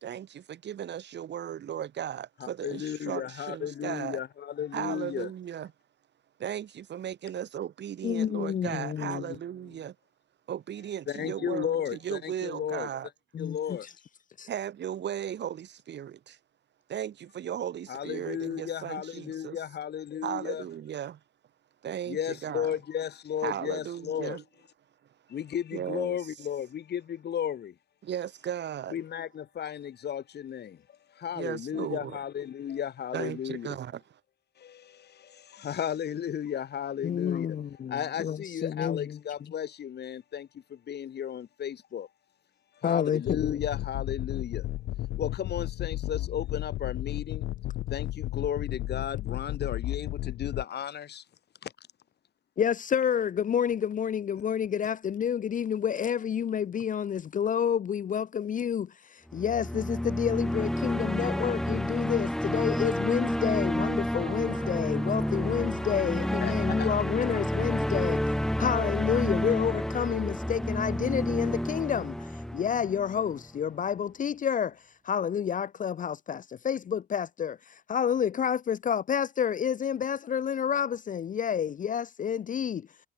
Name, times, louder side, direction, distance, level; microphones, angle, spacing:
voice 1, 0.0-4.2 4.7-5.7 6.4-10.0 10.5-11.8 12.0-13.1 14.5-16.4 16.9-19.6 20.2-21.2 21.8-22.8 23.4-24.4 25.7-26.2 28.0-29.0 31.3-32.2 33.1-34.0, right 10 dB, 60° right, 1.9 m, -36 dB
voice 2, 2.4-5.3 11.1-12.9 13.4-13.9 17.9-20.6 22.1-24.4 25.3-27.7 28.9-30.8 31.1-33.8 34.6-37.6 37.8-42.1 42.8-44.7 45.2-47.5 47.9-51.2 51.6-51.7 66.4-66.5 66.8-66.9, left 9 dB, 55° left, 1.6 m, -34 dB
voice 3, 8.0-9.4 13.3-13.6 14.4-14.5 37.0-39.2 42.8-43.6 52.6-68.2 68.6-82.9, left 8 dB, 40° left, 0.5 m, -29 dB
sound 1, 43.3-50.6, left 15 dB, 85° left, 1.7 m, -34 dB
sound 2, 59.3-73.5, equal, ahead, 1.1 m, -30 dB
Thunder, 63.4-74.7, right 5 dB, 35° right, 5.6 m, -52 dB
cardioid pair, 90°, 20 cm